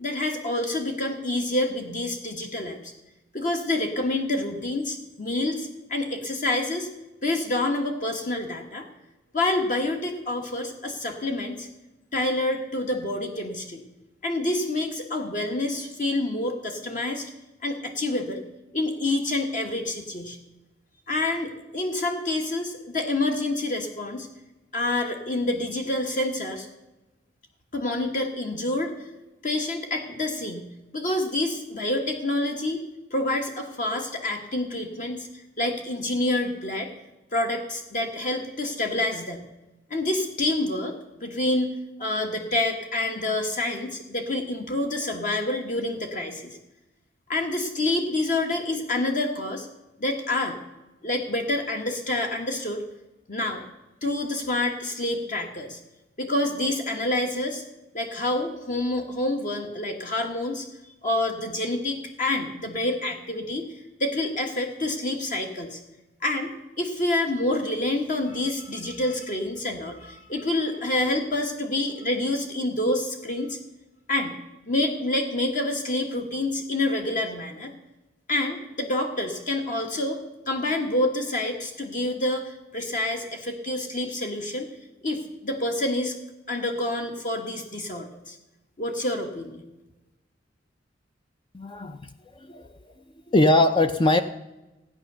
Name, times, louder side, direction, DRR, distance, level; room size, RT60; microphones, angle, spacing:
voice 1, 0.0-2.9 3.3-6.9 7.2-8.9 9.3-11.7 12.1-13.8 14.2-17.3 17.6-18.4 18.7-20.4 21.1-24.3 24.7-26.7 27.7-28.9 29.4-30.7 30.9-32.8 33.1-35.3 35.6-36.9 37.3-39.4 39.9-41.7 42.0-46.6 47.3-49.7 50.0-50.6 51.0-52.8 53.3-53.6 54.0-55.8 56.2-57.6 57.9-60.7 61.0-63.7 64.0-65.8 66.2-66.5 66.8-73.6 74.1-74.4 74.7-77.7 78.3-80.2 80.5-84.7 85.0-86.2 86.5-88.4 88.8-89.6, left 2 dB, 45° left, 3 dB, 1.4 m, -27 dB
voice 2, 91.5-92.1 92.3-92.7 93.3-94.2, left 2 dB, 25° left, 8 dB, 0.5 m, -21 dB
16.0 x 9.5 x 6.8 m, 1.0 s
head